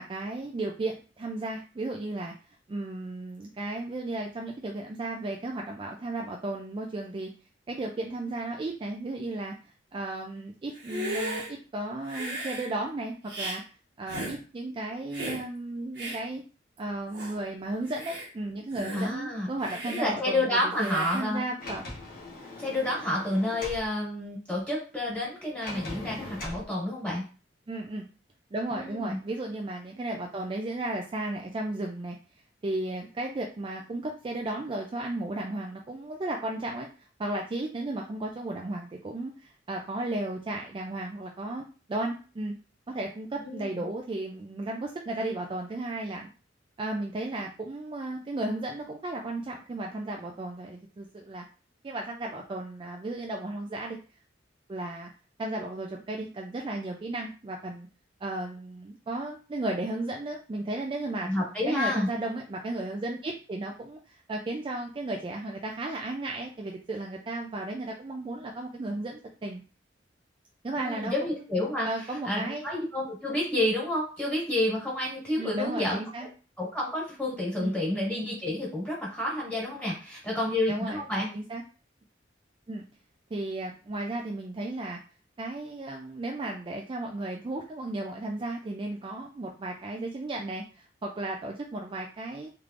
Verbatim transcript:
cái điều kiện tham gia. Ví dụ như là um, cái ví dụ như là trong những cái điều kiện tham gia về cái hoạt động bảo tham gia bảo tồn môi trường thì cái điều kiện tham gia nó ít này, ví dụ như là uh, ít uh, ít có xe đưa đón này, hoặc là uh, ít những cái um, những cái uh, người mà hướng dẫn đấy, ừ, những người hướng dẫn À, có hoạt động tham tức gia là bảo xe đưa tồn thì đón mà thường là họ tham gia vào xe đưa đón họ từ nơi ờ, tổ chức ờ, đến cái nơi mà diễn ra cái hoạt động bảo tồn đúng không bạn? ừ, ừ. Đúng rồi, đúng rồi. Ví dụ như mà những cái này bảo tồn đấy diễn ra là xa này, ở trong rừng này, thì cái việc mà cung cấp xe đưa đón rồi cho ăn ngủ đàng hoàng nó cũng rất là quan trọng ấy. Hoặc là chí nếu như mà không có chỗ ngủ đàng hoàng thì cũng ờ, có lều trại đàng hoàng, hoặc là có đồ ăn, ừ, có thể cung cấp đầy đủ thì người ta có sức người ta đi bảo tồn. Thứ hai là ờ, mình thấy là cũng ờ, cái người hướng dẫn nó cũng khá là quan trọng khi mà tham gia bảo tồn rồi. Thì thực sự là khi mà tham gia bảo tồn à, ví dụ như động vật hoang dã đi, là tham gia bảo tồn trồng cây đi, cần rất là nhiều kỹ năng và cần ờ, có cái người để hướng dẫn nữa. Mình thấy là nếu như mà Hợp lý cái người tham ha. gia đông ấy mà cái người hướng dẫn ít thì nó cũng ờ, khiến cho cái người trẻ người ta khá là ái ngại ấy. Tại vì thực sự là người ta vào đấy người ta cũng mong muốn là có một cái người hướng dẫn tận tình. Thứ ba là Ừ, nó giống cũng như kiểu mà ờ, có một à, cái mới vô chưa biết gì đúng không? Chưa biết gì mà không ai thiếu ừ, người đúng hướng rồi, dẫn, chính xác. cũng không có phương tiện thuận tiện để đi di chuyển thì cũng rất là khó tham gia đúng không nè? Rồi còn điều gì Đúng nữa rồi, không bạn? chính xác. Ừ. Thì à, ngoài ra thì mình thấy là cái ờ, nếu mà để cho mọi người thu hút các mọi nhiều mọi người tham gia thì nên có một vài cái giấy chứng nhận này, hoặc là tổ chức một vài cái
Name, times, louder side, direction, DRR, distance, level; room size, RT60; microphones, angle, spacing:
voice 1, 0.0-2.3 2.7-7.3 7.7-9.5 9.9-13.6 14.0-16.4 16.8-21.9 27.7-28.1 28.5-32.2 32.6-36.9 37.2-41.6 41.9-42.5 42.9-46.3 46.8-51.4 51.8-54.0 54.7-55.1 55.4-57.9 58.2-61.3 61.7-69.6 70.6-71.4 71.8-72.7 75.4-76.3 77.6-77.8 80.7-81.0 81.3-81.6 82.7-82.8 83.3-85.0 85.4-92.5, right 2 dB, 30° right, 0 dB, 0.3 m, -34 dB
Hiss, 10.7-11.5 12.1-12.7 13.3-13.6 14.1-14.4 15.1-15.4 16.0-16.2 16.8-16.9 17.1-17.4 17.9-18.3 18.7-19.1 19.6-20.0 20.8-21.2, right 1 dB, 65° right, 1.1 m, -36 dB
voice 2, 18.9-19.5 19.8-21.4 22.6-27.2 28.7-29.2 43.4-43.8 61.2-62.1 70.8-71.9 72.2-76.0 76.6-81.3, left 1 dB, 5° left, -6 dB, 1.8 m, -29 dB
Sliding door, 21.6-23.9 25.6-26.6, left 2 dB, 55° left, 1.1 m, -40 dB
3.3 x 3.2 x 2.5 m, 0.36 s
head